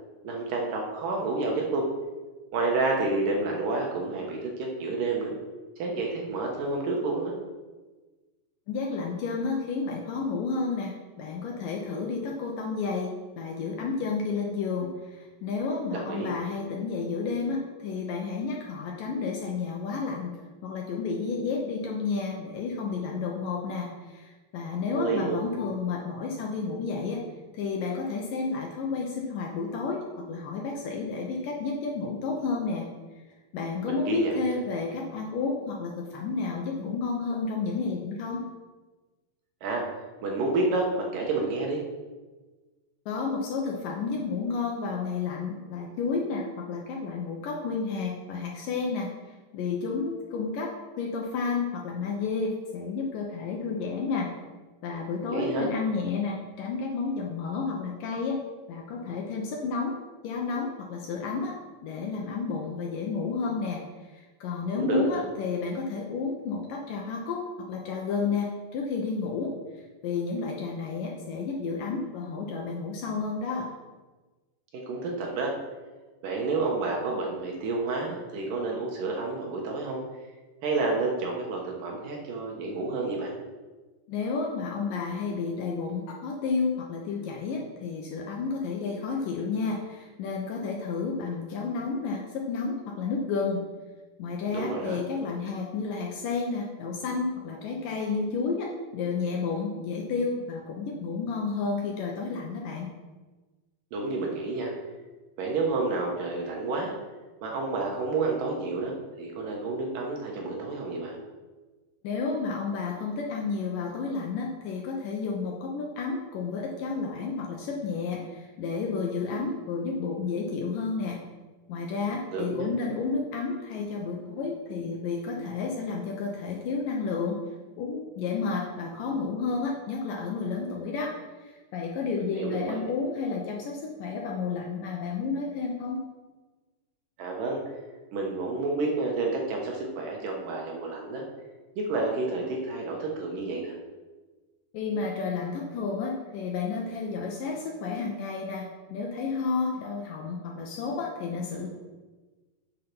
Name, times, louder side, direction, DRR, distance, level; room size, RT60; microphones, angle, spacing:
voice 1, 0.2-1.9 2.5-5.4 5.8-7.3 15.9-16.3 24.9-25.4 33.9-34.5 39.6-39.9 40.2-41.8 55.3-55.7 64.7-65.2 74.7-75.5 76.2-80.0 80.6-83.3 94.5-95.0 103.9-104.7 105.4-106.9 107.4-111.2 122.3-122.8 132.2-132.8 137.2-137.6 138.1-141.2 141.8-143.7, right 3 dB, 65° right, 0 dB, 2.4 m, -29 dB
voice 2, 8.7-27.2 27.5-32.9 33.5-38.4 43.1-49.1 49.5-50.7 51.0-54.3 54.8-58.4 58.7-59.9 60.2-61.6 61.8-63.8 64.1-69.5 70.0-73.7 84.1-93.6 94.2-102.9 112.0-121.2 121.7-127.4 127.8-131.1 131.4-136.0 144.7-151.7, left 4 dB, 80° left, 0 dB, 2.0 m, -31 dB
8.1 x 5.8 x 6.0 m, 1.3 s
omnidirectional pair, 4.9 m